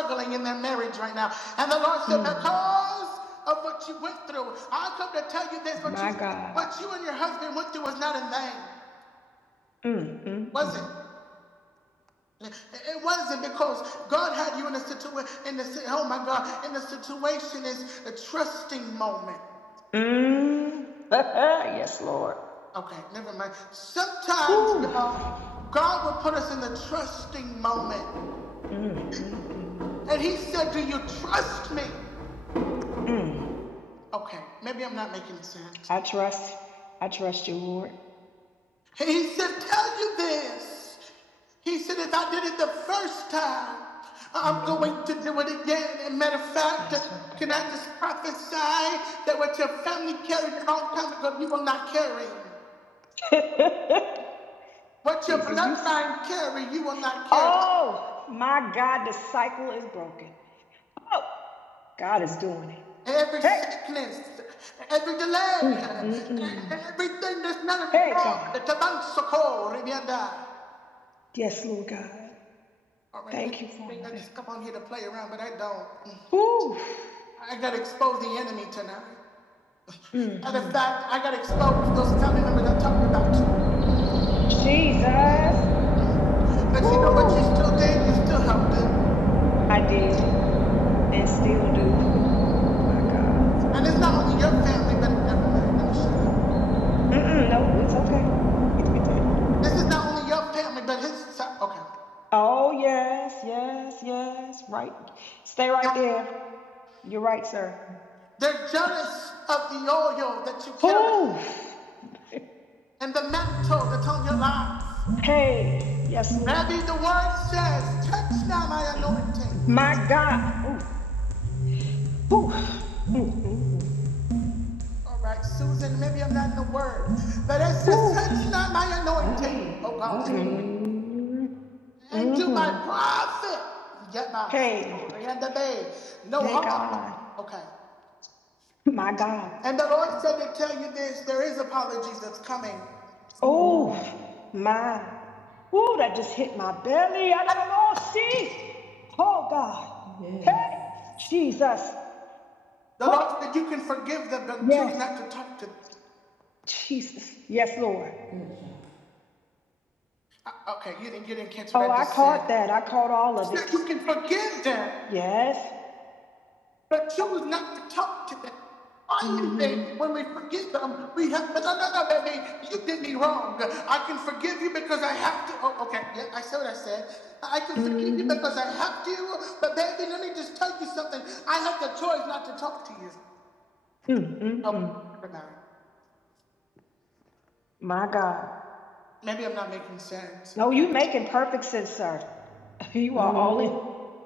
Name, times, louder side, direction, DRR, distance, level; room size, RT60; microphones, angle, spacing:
voice 1, 0.0-6.1 6.5-8.6 10.5-10.9 12.4-19.4 22.7-25.2 25.6-28.1 29.1-29.2 30.1-32.0 34.1-35.7 39.0-41.1 41.7-47.1 47.4-52.6 55.0-57.5 63.1-63.5 63.9-64.2 64.5-68.4 68.7-70.4 73.1-73.5 73.9-76.2 77.4-79.2 79.9-80.1 80.4-83.7 86.0-89.0 92.4-92.8 93.7-96.3 99.6-101.9 105.8-105.9 108.4-111.0 113.0-114.7 116.5-119.7 125.1-130.2 132.0-133.6 134.0-134.5 134.9-136.9 137.4-137.7 139.6-142.8 153.0-155.7 160.5-161.9 162.2-162.4 163.5-164.9 166.9-167.6 167.9-168.5 169.1-183.2 184.6-184.7 185.2-185.5 189.2-190.9, left 1 dB, 5° left, 3 dB, 0.7 m, -29 dB
voice 2, 2.1-2.5 5.8-6.6 9.8-10.9 19.9-22.3 24.5-25.0 28.7-29.9 33.1-33.5 35.9-36.5 37.0-37.9 44.4-44.9 46.9-47.1 53.2-54.0 55.3-55.8 57.3-58.0 58.3-60.3 61.1-61.2 62.0-62.8 63.4-63.6 65.6-65.8 66.0-66.7 67.9-68.4 71.3-72.3 73.3-74.3 76.3-77.2 80.1-80.8 84.5-85.5 86.8-87.4 89.7-90.3 91.1-92.2 92.8-93.5 97.1-98.3 98.8-99.2 102.3-104.9 105.2-106.2 107.0-107.7 110.8-111.7 112.3-112.4 115.2-116.6 118.9-119.1 119.7-120.8 121.7-122.0 122.3-122.8 123.1-123.9 127.8-128.2 130.3-131.5 132.1-132.8 134.5-135.0 136.4-137.1 138.9-139.5 143.4-144.1 144.5-145.1 145.7-148.5 149.2-149.9 150.4-150.7 151.2-151.9 153.1-153.2 154.6-155.0 156.7-158.1 161.7-163.6 165.1-165.7 169.2-169.9 177.8-178.4 184.1-185.0 187.8-188.5 190.6-192.2 192.8-193.7, left 5 dB, 40° left, 8 dB, 0.4 m, -25 dB
sound 1, 24.4-33.6, equal, 35° right, 1.6 m, -37 dB
sound 2, 81.5-99.9, equal, 20° right, 1.8 m, -21 dB
sound 3, 113.3-129.3, right 1 dB, 85° right, 1.1 m, -27 dB
voice 3, 129.2-130.7 139.0-139.1 143.4-144.0 145.5-145.6 150.1-150.5 158.3-158.9 193.2-193.7, right 4 dB, 70° right, -2 dB, 0.7 m, -31 dB
7.1 x 4.8 x 6.6 m, 2.3 s
cardioid pair, 110°, 5 cm